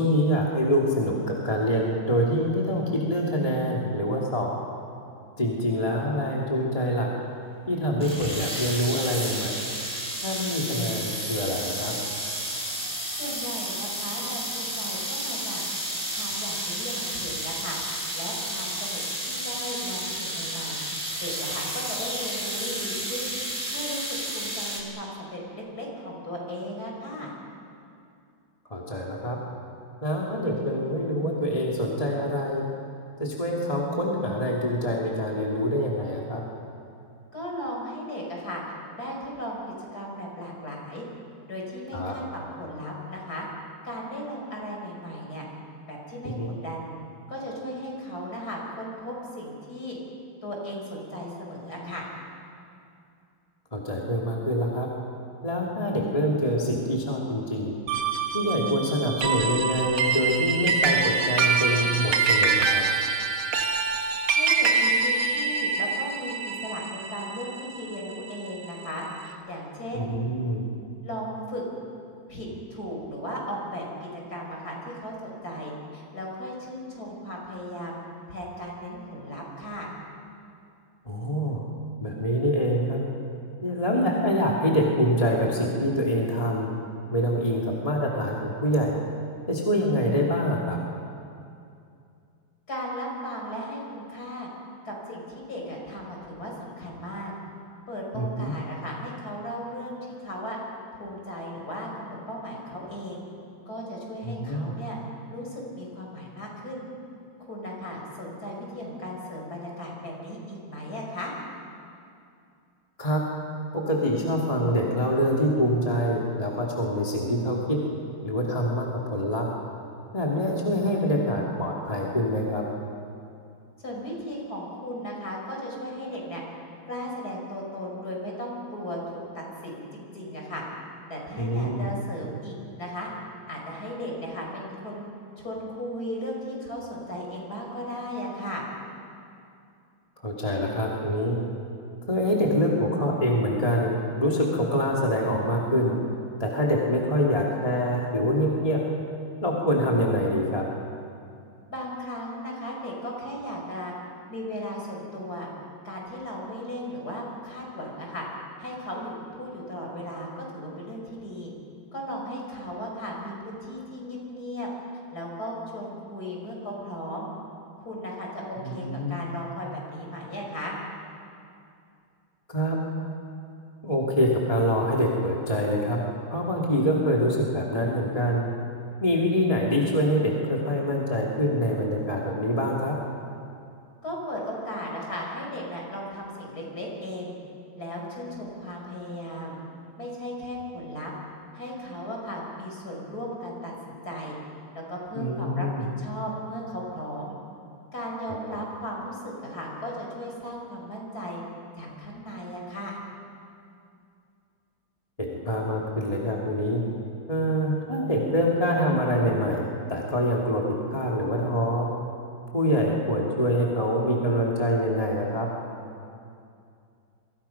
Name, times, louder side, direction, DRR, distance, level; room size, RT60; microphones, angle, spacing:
voice 1, 0.0-4.6 5.4-7.1 7.7-9.6 10.2-11.9 28.7-29.4 30.0-32.6 33.2-36.4 41.9-42.1 46.2-46.5 53.7-54.9 55.4-57.8 58.3-62.8 69.9-70.6 81.0-81.6 82.0-83.0 83.6-86.7 87.1-89.0 89.5-90.8 98.1-98.5 104.2-104.7 113.0-113.2 113.7-117.8 118.2-119.5 120.1-122.6 131.4-131.9 140.2-141.4 142.1-146.0 146.4-148.8 149.4-150.6 168.6-169.3 172.5-172.8 173.8-176.0 176.3-178.5 179.0-182.9 195.1-195.8 205.2-206.8 207.3-210.6 210.9-211.9 212.5-215.5, equal, 15° left, -2 dB, 2.5 m, -25 dB
sound 1, 8.0-24.8, right 1 dB, 15° right, 3.6 m, -32 dB
voice 2, 13.1-15.6 16.1-17.8 18.1-20.8 21.2-23.3 23.7-27.3 37.3-38.6 39.0-41.1 41.5-43.5 43.8-45.4 45.9-46.3 46.6-47.0 47.3-50.0 50.4-52.1 64.3-70.1 71.0-71.6 72.3-78.0 78.3-79.9 92.7-94.5 94.8-97.3 97.9-100.6 100.9-103.2 103.7-105.0 105.3-106.8 107.4-111.3 123.8-126.4 126.9-130.6 131.1-133.1 133.5-135.1 135.4-138.6 151.7-153.9 154.3-155.5 155.8-158.3 158.6-161.5 161.9-164.7 165.1-167.3 167.8-170.8 184.0-187.3 187.8-189.6 190.0-191.1 191.5-194.4 194.9-197.3 197.9-201.4 201.7-203.0, equal, 50° left, -1 dB, 5.7 m, -36 dB
sound 2, 57.9-68.5, right 5 dB, 90° right, 2.2 m, -25 dB
29.5 x 24.5 x 5.8 m, 2.5 s
omnidirectional pair, 2.2 m